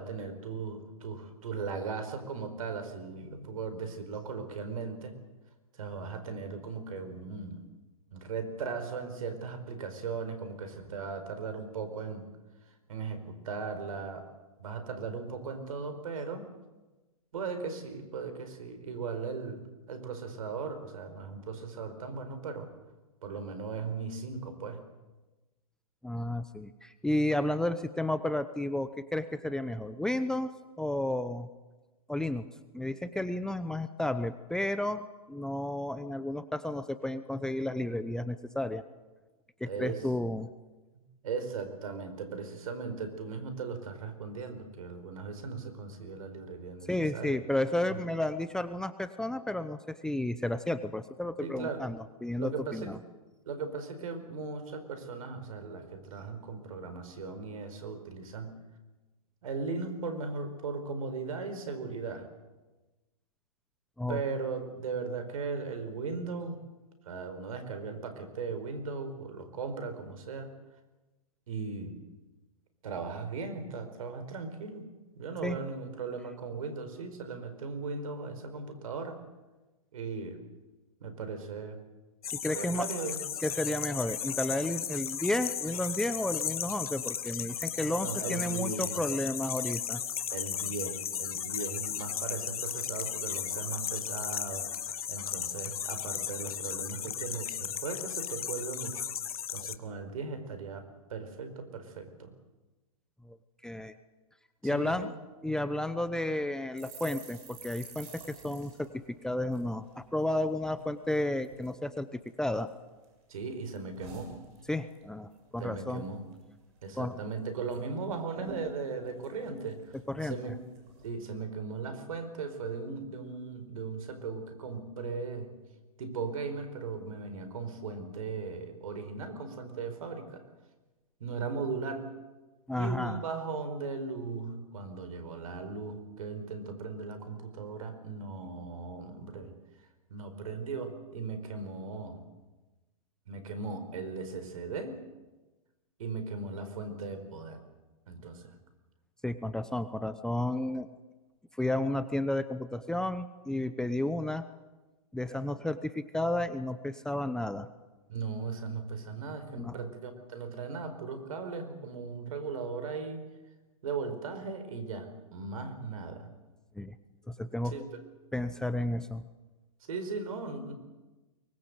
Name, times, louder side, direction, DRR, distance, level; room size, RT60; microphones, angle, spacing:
voice 1, 0.0-5.1 5.7-7.6 8.1-12.3 12.7-14.3 14.6-16.5 17.3-22.7 23.2-24.8 39.7-40.1 40.9-47.4 47.9-48.0 51.4-51.9 52.4-52.9 53.5-58.6 59.4-62.3 64.1-66.6 67.0-70.5 71.5-72.0 72.8-74.9 75.1-79.2 79.9-80.4 81.0-81.8 82.6-83.2 88.0-89.0 90.3-94.7 95.1-99.0 99.5-102.3 104.6-105.1 113.3-114.3 115.6-116.2 116.8-119.9 120.2-120.6 121.0-125.5 126.0-130.4 131.2-132.1 132.8-139.5 140.1-142.2 143.3-145.0 146.0-147.6 148.1-148.5 158.1-163.2 163.8-166.3 167.6-167.9 169.8-170.7, right 4 dB, 65° right, 9 dB, 4.6 m, -38 dB
voice 2, 26.0-30.5 30.8-31.5 32.1-32.5 32.7-38.8 39.6-40.5 46.9-53.0 64.0-64.2 75.4-75.6 82.3-82.9 83.4-90.0 103.2-103.4 103.6-103.9 104.6-105.1 105.4-112.7 114.7-116.0 117.0-117.1 120.1-120.4 132.7-133.2 149.2-150.9 151.6-154.4 155.1-157.7 159.6-159.8 166.8-166.9 167.3-167.7 168.3-169.2, left 1 dB, 5° left, 11 dB, 0.9 m, -32 dB
sound 1, 82.2-99.8, left 9 dB, 75° left, 1.2 m, -35 dB
sound 2, 106.8-110.3 110.6-110.8 111.1-111.7 112.2-113.0 113.3-115.0 115.3-115.5 115.8-116.4 116.7-116.8 117.1-117.8 118.1-118.2 118.4-120.2 120.7-121.1, right 4 dB, 45° right, 7.3 m, -50 dB
23.5 x 20.5 x 8.1 m, 1.1 s
hypercardioid pair, 120°, 19 cm